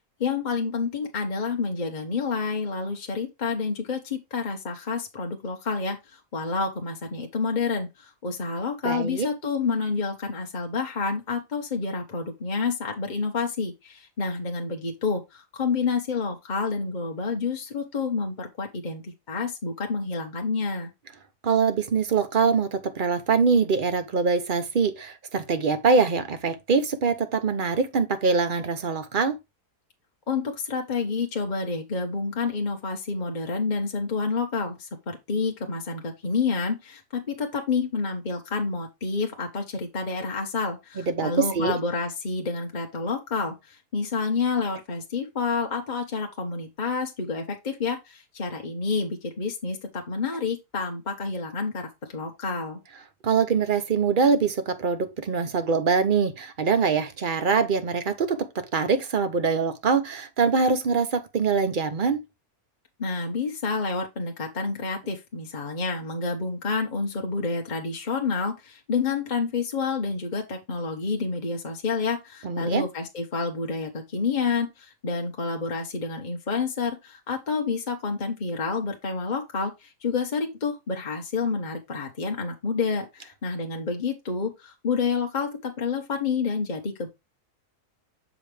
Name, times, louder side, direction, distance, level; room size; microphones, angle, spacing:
voice 1, 0.2-20.9 30.3-52.8 63.0-87.1, left 4 dB, 35° left, 0.9 m, -29 dB
voice 2, 8.8-9.3 21.4-29.4 41.0-41.8 53.2-62.2 72.4-72.9, right 5 dB, 40° right, 0.8 m, -23 dB
7.1 x 4.9 x 3.3 m
omnidirectional pair, 1.7 m